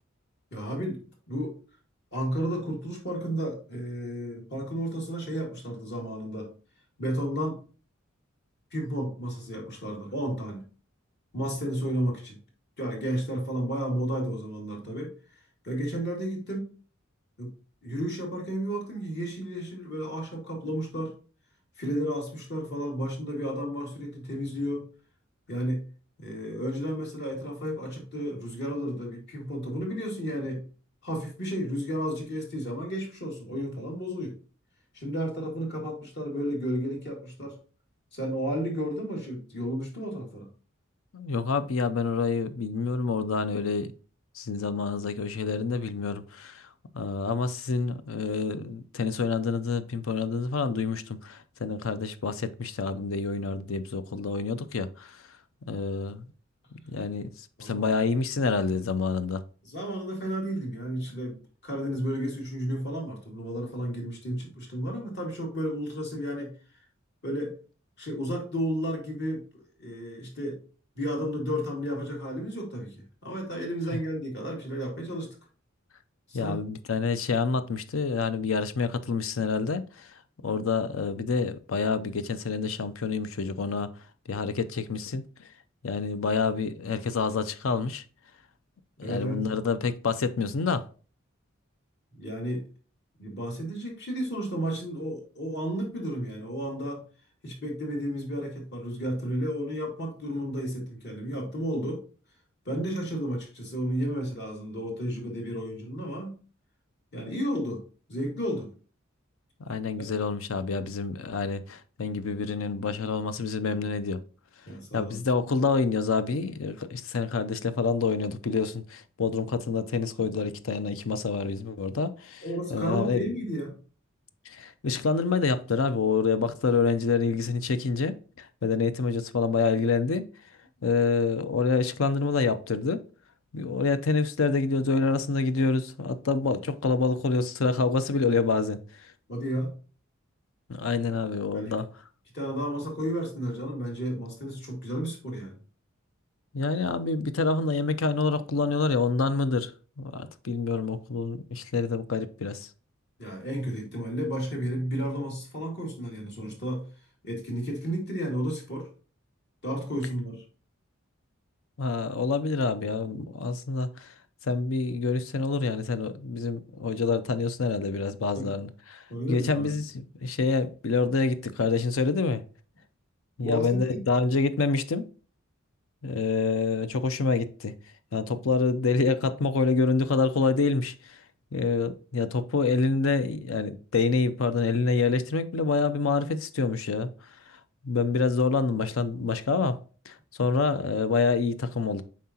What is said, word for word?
Ya abi bu Ankara'da Kurtuluş Parkı'nda e, parkın ortasına şey yapmışlardı zamanında. Betondan pimpon masası yapmışlardı. On tane. Masa tenisi oynamak için. Yani gençler falan bayağı modaydı o zamanlar tabii. Ya geçenlerde gittim. Yürüyüş yaparken bir baktım ki yeşil yeşil böyle ahşap kaplamışlar. Fileleri asmışlar falan. Başında bir adam var sürekli temizliyor. Yani e, önceden mesela etrafa hep açıktı. Rüzgar alırdı. Bir pimpon topunu biliyorsun yani. Hafif bir şey. Rüzgar azıcık estiği zaman geçmiş olsun. Oyun falan bozuluyor. Şimdi her tarafını kapatmışlar. Böyle gölgelik yapmışlar. Sen o halini gördün mü? Şimdi yolun düştü mü o taraflara? Yok abi ya ben orayı bilmiyorum orada hani öyle sizin zamanınızdaki o şeylerini de bilmiyorum. Aa, Ama sizin e, tenis oynadığınızı, pimpon oynadığınızı falan duymuştum. Senin kardeş bahsetmişti abim de iyi oynardı diye biz okulda oynuyorduk ya. Ee, Yani sen bayağı Vallahi iyiymişsin herhalde zamanında. zamanında fena değildim yani işte Karadeniz bölgesi üçüncü gün falan var. Turnuvalara falan girmiştim çıkmıştım var ama tabii çok böyle ultra seviye yani böyle şey uzak doğulular gibi e, işte bir adamda dört hamle yapacak halimiz yok tabii ki. Ama tabii elimizden geldiği kadar bir şeyler yapmaya çalıştık. Sen Ya bir tane şey anlatmıştı. Yani bir yarışmaya katılmışsın herhalde. Orada e, bir de bayağı bir geçen sene de şampiyonuymuş çocuk. Ona bir hareket çekmişsin. Yani bayağı bir herkes ağzı açık kalmış. evet, Yani evet. bunları da pek bahsetmiyorsun da. Yani bahsedilecek bir şey değil sonuçta maçın o, o anlık bir durum yani. O anda hiç beklemediğimiz bir hareket var rüzgar tırıyla. Onu yapmak durumunda hissettim kendimi. Yaptım oldu. Ben de şaşırdım açıkçası. Onu yememesi lazımdı o tecrübede bir oyuncunun ama yani iyi oldu. Zevkli oldu. Aynen güzel olmuş abi ya bizim yani ben gibi birinin başarılı olması bizi memnun ediyor. Yani sağ Ya biz de olun. okulda oynuyoruz abi. E, İşte senin kardeşle falan da oynuyorduk biliyorsun. Bodrum katında tenis koydular iki tane iki masa var bizim orada. E, Orası karanlık değil Yani miydi ya? Işıklandırmayı da yaptılar abi. Oraya baktılar öğrencilerin ilgisini çekince. Beden eğitim hocası falan bayağı ilgilendi. Ee, oraya ışıklandırma da yaptırdı. Bir Oraya teneffüslerde gidiyoruz, öğle arasında gidiyoruz. Hatta ba- çok kalabalık oluyor. Sıra kavgası bile oluyor bazen. Hadi ya. Aynen abi Yani orada. iki tane daha masa koyuversinler canım. Bence masa tenisi çok güzel bir spor yani. Yani abi bir tarafında yemekhane olarak kullanıyorlar ya ondan mıdır? Artık bilmiyorum okulun işleri de garip biraz. Ya en kötü ihtimalle başka bir yere bir bilardo masası falan koysunlar yani. Sonuçta etkinlik etkinliktir yani. O da spor. Dart koysunlar. Ha, olabilir abi ya. Aslında sen bir görüşsen olur yani. Sen o- bizim hocaları tanıyorsun herhalde biraz Tabii. bazılarını. Oynarız Geçen abi. biz şeye bilardoya gittik. Kardeşin söyledi mi? Bu Ya ben aslında de daha önce gitmemiştim. Ee, çok hoşuma gitti. Yani topları deliğe katmak öyle göründüğü kadar kolay değilmiş. Ee, Ya topu elinde yani değneği pardon eline yerleştirmek bile bayağı bir marifet istiyormuş ya. Ben biraz zorlandım başlan başka ama sonra e, bayağı iyi takım oldum.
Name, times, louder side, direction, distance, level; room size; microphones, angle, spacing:
voice 1, 0.5-1.0 1.3-1.6 2.1-6.5 7.0-7.6 8.7-10.6 11.3-12.4 12.8-15.1 15.6-16.7 17.4-17.5 17.8-21.1 21.8-24.9 25.5-25.8 26.2-30.6 31.0-34.3 34.9-37.6 38.1-40.5 57.6-57.8 59.6-61.4 61.6-66.6 67.2-67.5 68.0-69.4 69.8-70.6 71.0-73.0 73.2-75.4 76.3-76.6 89.0-89.5 92.2-92.6 93.2-97.1 97.4-102.0 102.7-106.4 107.1-107.8 108.1-108.7 114.7-115.2 122.4-123.8 139.3-139.7 141.5-141.7 142.3-145.6 153.2-156.8 157.2-158.9 159.6-160.4 168.4-168.6 169.1-169.7 173.4-174.0, equal, 55° left, 2.1 m, -32 dB
voice 2, 41.1-43.9 44.4-46.6 46.9-55.2 55.7-56.2 56.8-57.3 57.6-59.4 73.9-74.0 76.3-80.1 80.4-83.9 84.3-85.2 85.8-88.0 89.0-90.9 109.7-114.2 114.9-122.4 122.7-123.3 124.5-130.3 130.8-133.0 133.5-138.8 140.7-141.9 146.5-149.7 150.0-152.7 161.8-164.1 164.4-172.4 173.4-175.1 176.0-177.7 178.1-181.2 181.5-187.1 187.5-187.6 187.8-189.8 190.1-192.0, left 4 dB, 70° left, 0.5 m, -27 dB
7.4 x 4.7 x 2.8 m
head